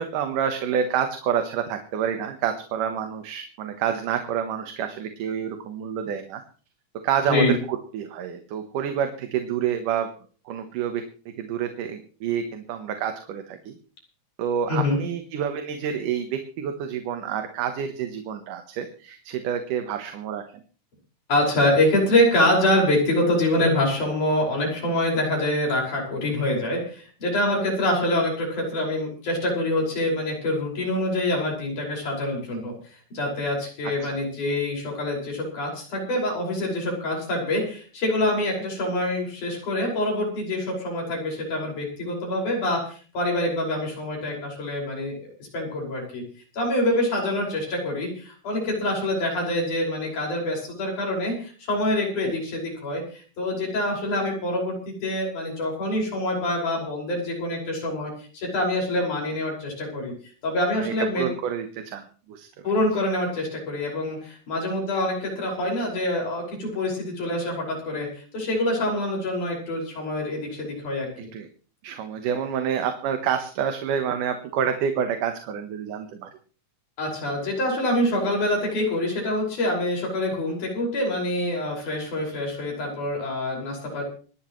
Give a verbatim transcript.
তো আমরা আসলে কাজ করা ছাড়া থাকতে পারি না। কাজ করা মানুষ মানে কাজ না করা মানুষকে আসলে কেউই ওরকম মূল্য দেয় না। তো কাজ জি, আমাদের করতেই হয়। তো পরিবার থেকে দূরে বা কোনো প্রিয় ব্যক্তি থেকে দূরে তে গিয়ে কিন্তু আমরা কাজ করে থাকি। তো হু, হু। আপনি কিভাবে নিজের এই ব্যক্তিগত জীবন আর কাজের যে জীবনটা আছে সেটাকে ভারসাম্য রাখেন? আচ্ছা, এক্ষেত্রে কাজ আর ব্যক্তিগত জীবনের ভারসাম্য অনেক সময় দেখা যায় রাখা কঠিন হয়ে যায়। যেটা আমার ক্ষেত্রে আসলে অনেকটা ক্ষেত্রে আমি চেষ্টা করি হচ্ছে মানে একটা রুটিন অনুযায়ী আমার দিনটাকে সাজানোর জন্য। যাতে আজকে আচ্ছা, মানে যেই সকালের যেসব কাজ থাকবে বা অফিসের যেসব কাজ থাকবে, সেগুলো আমি একটা সময় শেষ করে পরবর্তী যেসব সময় থাকবে সেটা আমার ব্যক্তিগতভাবে বা পারিবারিকভাবে আমি সময়টা আসলে মানে স্পেন্ড করব আরকি। তো আমি ওইভাবে সাজানোর চেষ্টা করি। অনেক ক্ষেত্রে আসলে দেখা যায় যে মানে কাজের ব্যস্ততার কারণে সময়ের একটু এদিক-সেদিক হয়। তো যেটা আসলে আমি পরবর্তীতে মানে যখনই সময় পাই বা বন্ধের যেকোনো একটা সময় সেটা আমি আসলে মানিয়ে নেওয়ার চেষ্টা করি। তবে আমি মানে আসলে এটা মেন পূরণ করে দিতে চান। বুঝতে পূরণ পেরেছি। করে নেওয়ার চেষ্টা করি এবং মাঝেমধ্যে অনেক ক্ষেত্রে হয় না যে অ কিছু পরিস্থিতি চলে আসে হঠাৎ করে। তো সেগুলো সামলানোর জন্য একটু সময়ের এদিক-সেদিক হয় আরকি। একটু সময় যেমন মানে আপনার কাজটা আসলে মানে আপনি কয়টা থেকে কয়টা কাজ করেন যদি জানতে পারি? আচ্ছা, যেটা আসলে আমি সকালবেলা থেকেই করি সেটা হচ্ছে আমি সকালে ঘুম থেকে উঠে মানি আ ফ্রেশ হয়ে ফ্রেশ হয়ে তারপর আ নাস্তা পা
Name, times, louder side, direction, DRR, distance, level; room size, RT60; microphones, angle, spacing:
voice 1, 0.0-6.4 7.0-10.1 10.5-11.0 11.4-13.8 14.4-20.4 34.0-34.2 52.2-52.4 60.8-62.7 71.3-71.5 71.8-76.3, right 8 dB, 80° right, 7 dB, 2.7 m, -28 dB
voice 2, 14.7-15.0 21.3-32.7 33.1-45.2 45.5-46.2 46.5-60.1 60.4-61.3 62.6-71.3 77.0-84.0, left 1 dB, 65° left, -1 dB, 7.1 m, -25 dB
27.0 x 11.5 x 3.1 m, 0.41 s
omnidirectional pair, 3.7 m